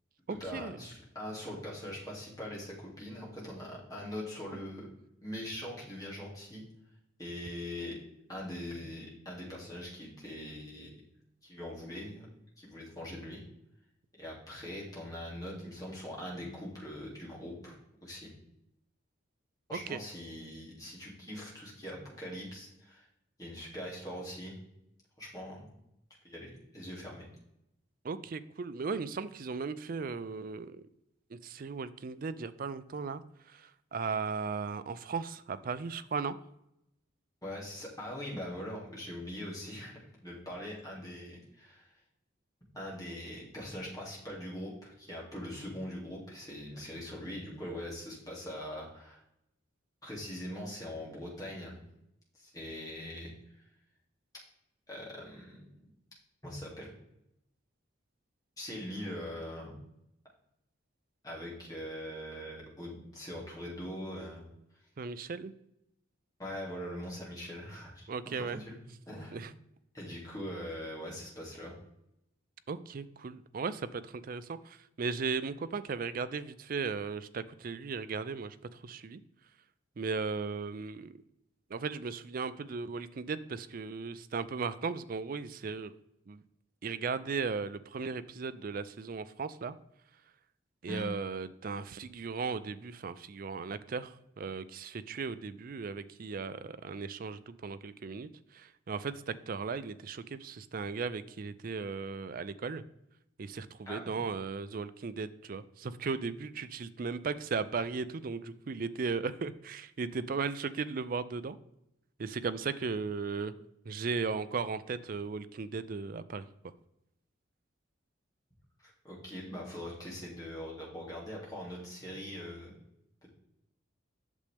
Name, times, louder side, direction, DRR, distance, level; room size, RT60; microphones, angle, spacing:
voice 1, 0.4-4.9 5.2-6.6 7.2-8.0 8.3-11.0 11.4-12.3 12.6-13.4 14.2-17.8 18.0-18.3 19.7-23.1 23.4-24.6 25.2-25.7 26.2-27.3 37.4-41.9 42.7-49.2 50.0-51.8 52.3-53.3 54.9-55.8 56.4-56.9 58.6-59.8 61.2-64.4 66.4-68.8 69.1-69.4 69.9-71.7 90.9-91.0 103.9-104.2 118.8-122.8 123.2-123.3, left 1 dB, 20° left, -4 dB, 2.5 m, -42 dB
voice 2, 28.0-30.8 31.3-36.4 65.0-65.5 68.1-68.6 69.3-69.5 72.7-79.2 80.0-81.2 81.7-85.9 86.3-86.4 86.8-89.7 90.8-102.8 103.4-111.6 112.2-113.5 113.9-116.4, right 5 dB, 45° right, 14 dB, 0.4 m, -36 dB
8.4 x 6.4 x 3.4 m, 0.82 s
head